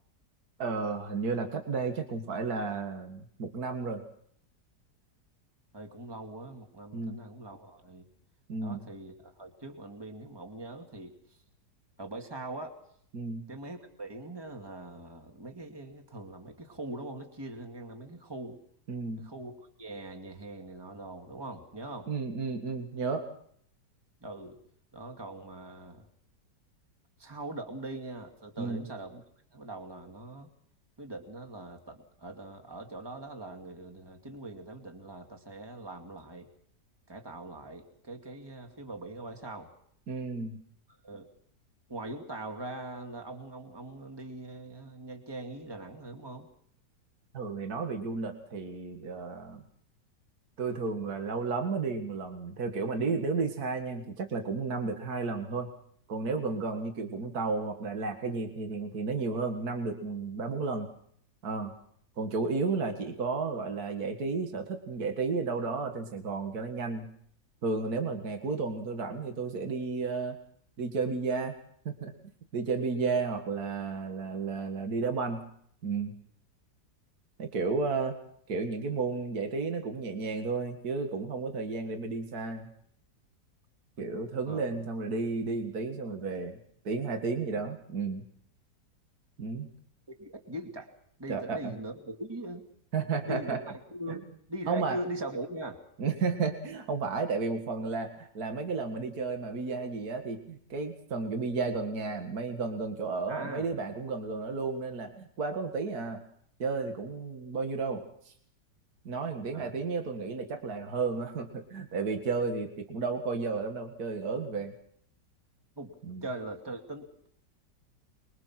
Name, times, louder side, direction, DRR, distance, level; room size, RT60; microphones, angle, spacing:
voice 1, 0.6-4.0 6.9-7.2 8.5-8.9 13.1-13.4 18.9-19.3 22.1-23.3 28.6-28.8 40.1-40.6 47.3-49.6 50.6-55.7 56.1-60.9 61.4-61.7 62.2-67.1 67.6-70.4 70.8-71.5 71.9-72.1 72.5-75.4 75.8-76.1 77.4-78.2 78.5-82.7 84.0-86.6 86.8-88.2 89.4-89.7 91.3-91.7 92.9-93.6 94.1-94.2 94.7-95.0 96.0-106.2 106.6-108.0 109.0-114.7 116.0-116.2, right 4 dB, 60° right, 5 dB, 2.4 m, -32 dB
voice 2, 5.7-8.1 8.6-9.1 9.4-11.1 12.0-12.8 13.5-18.6 19.2-19.5 19.8-22.1 24.2-24.6 24.9-26.1 27.2-29.2 29.5-30.5 31.0-36.5 37.1-39.7 41.0-41.3 41.9-46.5 84.5-84.6 90.1-90.9 91.2-92.7 93.2-93.6 93.9-95.8 103.3-103.8 109.5-109.7 115.8-117.3, right 1 dB, 15° right, 3 dB, 2.5 m, -41 dB
25.0 x 22.5 x 6.0 m, 0.64 s
omnidirectional pair, 1.9 m